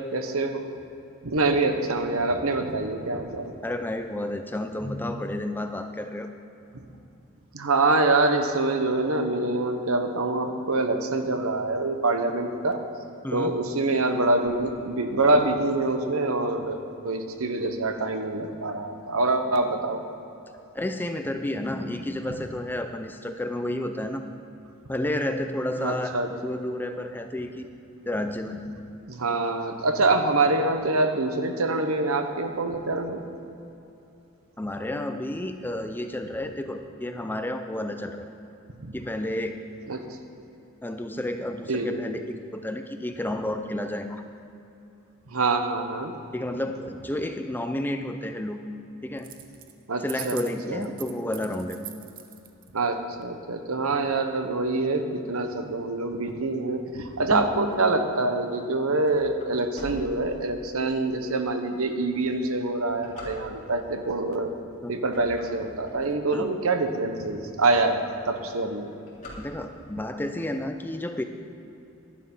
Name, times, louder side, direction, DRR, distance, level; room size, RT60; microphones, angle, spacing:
voice 1, 0.1-0.6 1.2-3.5 7.5-12.8 13.3-20.0 25.8-26.3 29.1-33.2 38.8-38.9 39.9-40.0 41.7-42.0 45.3-46.1 49.9-50.4 50.7-50.9 52.7-64.5 64.9-68.9, right 2 dB, 70° right, 6 dB, 1.1 m, -25 dB
voice 2, 3.6-6.3 13.2-13.5 20.7-24.2 24.9-27.7 28.1-28.6 34.6-38.3 38.9-39.6 40.8-44.2 46.3-48.6 49.0-49.3 50.0-51.9 57.3-57.6 64.8-64.9 66.3-66.5 69.4-71.2, left 1 dB, 10° left, 7 dB, 0.5 m, -31 dB
sound 1, 49.2-49.7 50.0-52.7, right 10 dB, 40° right, 0.9 m, -40 dB
car - glove box, 59.0-60.8 61.4-61.5 62.2-63.9 64.5-64.7 65.0-66.6 67.1-67.2 67.4-67.5 67.8-68.1 68.4-70.0, left 1 dB, 35° left, 3.1 m, -44 dB
11.5 x 11.5 x 5.5 m, 2.9 s
head